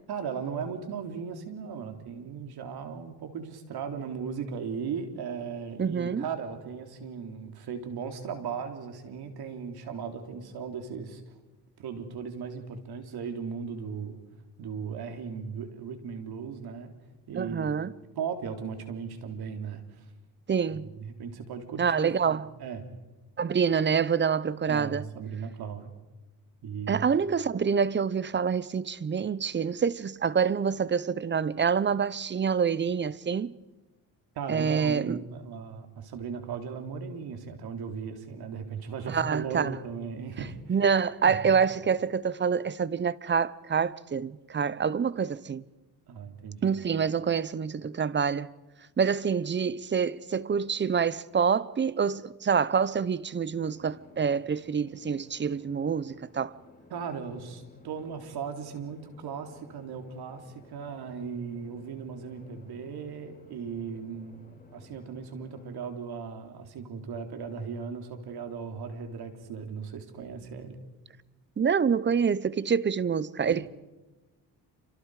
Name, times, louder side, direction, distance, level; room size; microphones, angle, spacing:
voice 1, 0.1-11.2 11.8-14.2 14.6-16.9 17.3-17.8 18.2-20.0 20.7-22.9 24.7-25.9 26.6-27.1 34.4-40.7 41.3-41.4 46.1-46.7 56.9-70.8 73.5-73.7, right 6 dB, 70° right, 3.4 m, -37 dB
voice 2, 5.8-6.3 17.3-17.9 20.5-20.9 21.8-22.5 23.4-25.0 26.9-33.6 34.5-35.2 39.1-39.8 40.7-45.6 46.6-48.5 49.0-56.5 71.6-73.7, right 6 dB, 30° right, 0.8 m, -26 dB
sound 1, 53.6-65.8, left 2 dB, 20° left, 4.3 m, -56 dB
28.5 x 26.5 x 4.9 m
cardioid pair, 95°, 39 cm